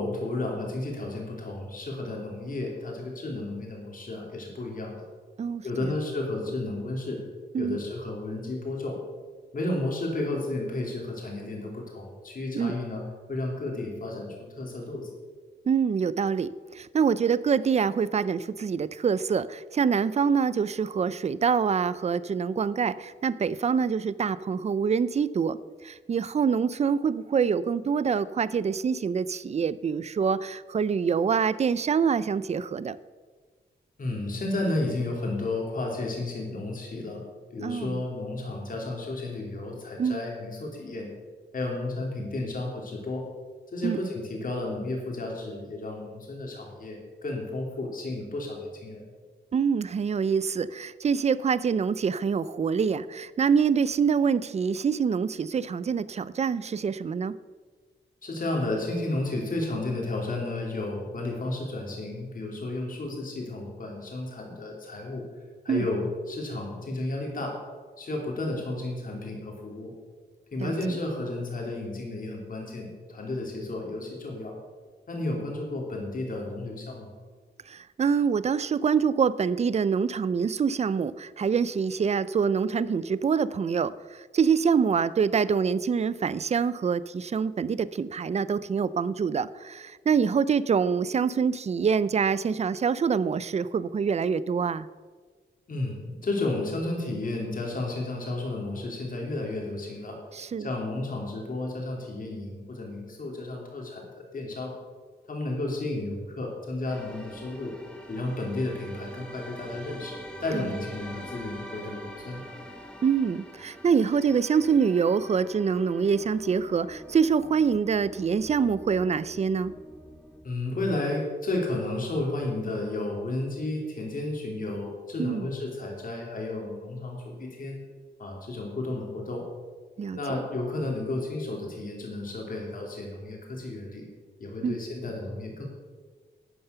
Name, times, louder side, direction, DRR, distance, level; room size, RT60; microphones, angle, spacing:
voice 1, 0.0-5.1 5.6-7.2 7.6-9.0 9.5-13.0 13.3-15.1 34.0-37.2 37.5-41.1 41.5-43.2 43.7-49.0 58.2-65.2 65.6-67.5 68.0-69.9 70.5-74.6 75.1-77.1 95.7-100.2 100.6-104.7 105.3-107.7 108.1-110.1 110.4-112.4 120.4-127.8 128.2-129.4 130.1-134.0 134.4-135.7, left 2 dB, 50° left, 0 dB, 3.0 m, -32 dB
voice 2, 5.4-5.9 7.5-7.8 12.5-12.8 15.7-33.0 37.6-38.0 40.0-40.2 43.8-44.0 49.5-57.4 65.7-65.9 70.6-70.7 77.7-94.9 100.3-100.7 110.5-110.7 113.0-119.7 125.2-125.5 130.0-130.4 134.6-134.8, right 6 dB, 35° right, 18 dB, 0.4 m, -25 dB
sound 1, 106.9-120.4, equal, 5° left, 1.7 m, -44 dB
11.0 x 9.4 x 6.8 m, 1.5 s
wide cardioid pair, 175°, 19 cm